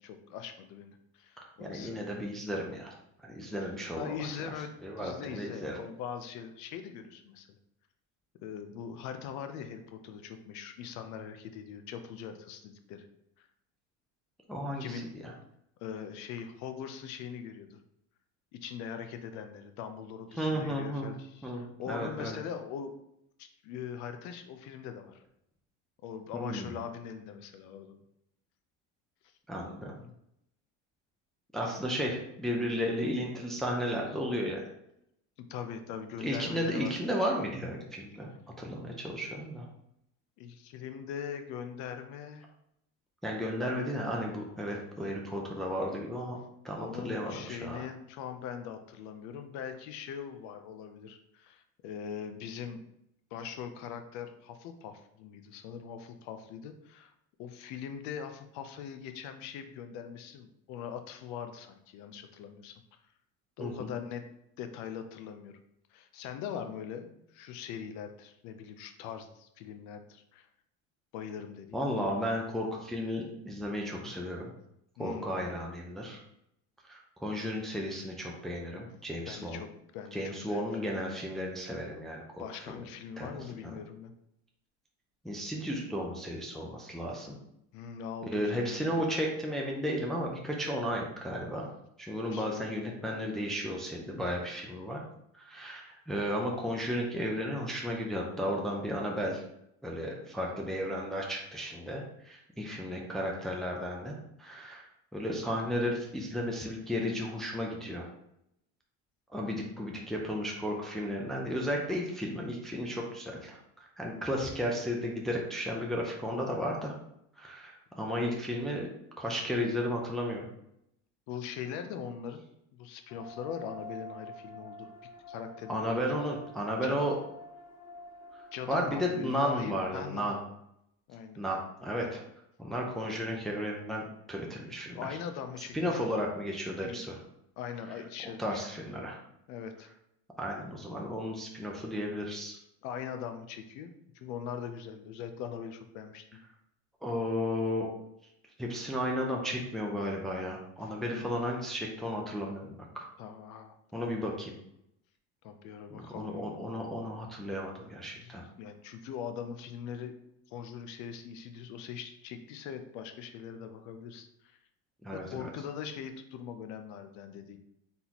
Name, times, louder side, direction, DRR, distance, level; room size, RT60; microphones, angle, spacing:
voice 1, 0.0-2.0 3.5-3.6 4.0-7.5 8.4-13.1 13.4-13.5 14.8-15.1 15.8-17.8 18.5-22.9 23.4-25.2 26.0-28.0 30.0-30.1 35.4-36.9 40.4-42.5 46.7-52.8 53.3-57.1 57.4-62.7 63.6-65.6 65.9-70.5 71.1-71.8 74.0-74.1 75.0-75.4 79.2-79.7 79.9-80.7 82.4-84.1 87.7-89.1 92.3-92.5 109.5-109.8 118.2-118.4 121.3-122.4 122.7-124.9 125.3-125.9 126.8-127.0 128.5-130.3 131.1-131.4 134.9-136.4 136.8-137.0 137.6-138.6 139.5-139.9 142.8-146.5 150.8-151.4 153.2-154.1 155.4-156.5 157.8-157.9 158.1-160.1 160.5-164.6 165.1-167.6, left 8 dB, 65° left, 8 dB, 0.6 m, -41 dB
voice 2, 1.6-2.9 3.2-4.1 4.8-5.8 14.5-15.3 20.4-21.1 21.4-22.4 26.3-26.7 29.5-29.9 31.5-34.6 36.2-38.3 38.6-39.7 43.2-46.4 46.6-47.8 63.6-63.9 71.7-74.5 75.0-76.2 76.9-79.6 80.1-82.8 83.2-83.7 85.2-87.4 88.3-91.7 92.0-95.0 95.3-99.4 99.8-104.8 105.1-108.1 109.3-113.6 114.0-117.0 117.4-118.9 119.2-120.5 125.7-127.2 128.3-130.4 131.4-132.2 132.6-135.2 135.6-137.2 138.4-139.2 140.4-142.6 147.0-147.9 148.6-153.0 153.9-154.5 155.9-158.4 165.0-165.5, equal, ahead, -2 dB, 0.5 m, -34 dB
sound 1, 123.1-128.9, left 1 dB, 90° left, 1.1 m, -47 dB
4.0 x 3.7 x 2.9 m, 0.78 s
cardioid pair, 130°, 32 cm